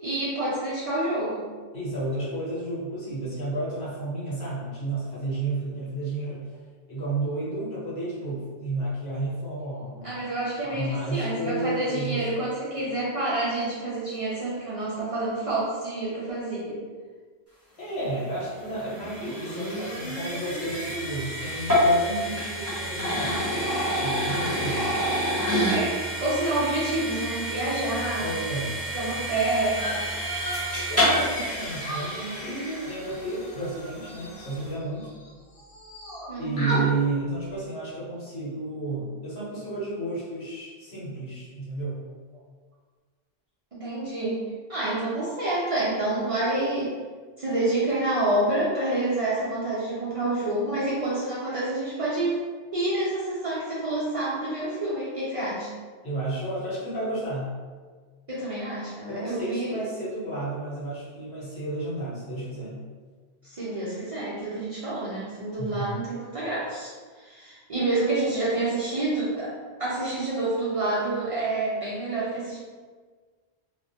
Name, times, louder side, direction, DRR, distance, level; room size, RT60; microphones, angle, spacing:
voice 1, 0.0-1.5 10.0-16.8 25.7-28.4 28.9-30.0 32.3-32.4 36.3-36.9 43.7-44.4 44.7-46.9 47.4-52.4 52.7-55.7 58.3-59.8 63.5-69.5 69.8-72.6, right 2 dB, 50° right, -9 dB, 0.4 m, -28 dB
voice 2, 1.7-6.5 6.9-10.2 10.6-12.3 17.8-23.7 24.0-25.0 28.2-28.8 30.9-35.1 36.4-42.0 56.0-57.5 59.1-62.8 65.6-66.0, right 2 dB, 75° left, -8 dB, 1.2 m, -32 dB
sound 1, 18.2-33.4, equal, 15° left, 1.0 m, -28 dB
sound 2, 29.7-35.3 35.5-36.3 36.6-36.8, equal, 40° left, 0.5 m, -35 dB
2.4 x 2.0 x 2.7 m, 1.5 s
omnidirectional pair, 1.1 m